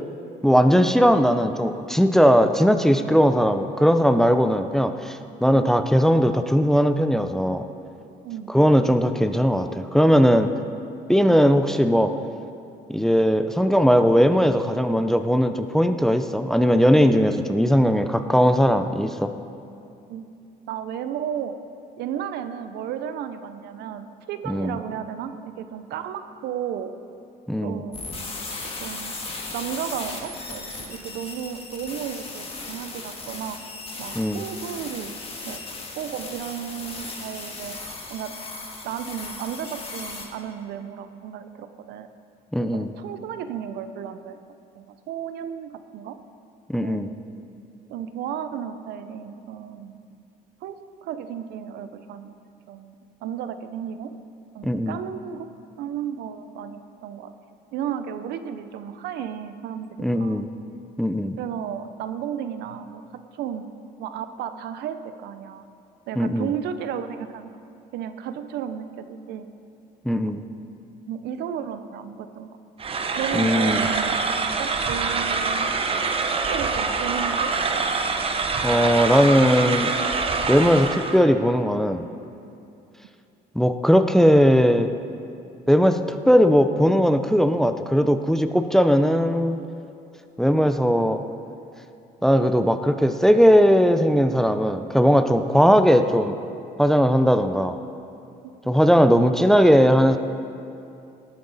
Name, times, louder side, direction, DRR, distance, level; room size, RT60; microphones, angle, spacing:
voice 1, 0.4-7.6 8.5-10.5 11.1-12.1 12.9-19.3 24.5-24.8 27.5-27.8 34.2-34.4 42.5-42.9 46.7-47.1 54.6-55.0 60.0-60.4 61.0-61.4 66.2-66.5 70.1-70.4 73.3-73.9 78.6-79.9 80.5-82.1 83.6-84.9 85.7-89.6 90.4-91.2 92.2-96.3 96.8-97.8 98.7-100.2, equal, ahead, 8 dB, 0.5 m, -19 dB
voice 2, 8.2-8.6 11.3-11.4 20.1-20.3 20.7-21.6 22.0-27.0 27.6-28.0 28.8-29.1 29.5-33.6 34.0-35.1 35.4-37.8 38.1-38.4 38.8-42.1 42.7-44.4 44.7-46.2 46.8-47.1 47.9-50.0 50.6-52.3 52.7-52.9 53.2-54.2 54.5-55.5 55.8-57.3 57.7-60.5 61.4-63.0 63.3-63.7 64.0-65.6 66.1-67.5 67.9-69.5 70.2-70.3 71.1-72.5 73.2-76.1 76.5-77.6, right 9 dB, 80° right, 10 dB, 0.7 m, -33 dB
sound 1, 27.9-40.3, left 3 dB, 35° left, 1.9 m, -37 dB
sound 2, 72.8-81.2, right 4 dB, 35° right, 0.9 m, -25 dB
18.5 x 8.8 x 4.1 m, 2.6 s
cardioid pair, 110°, 17 cm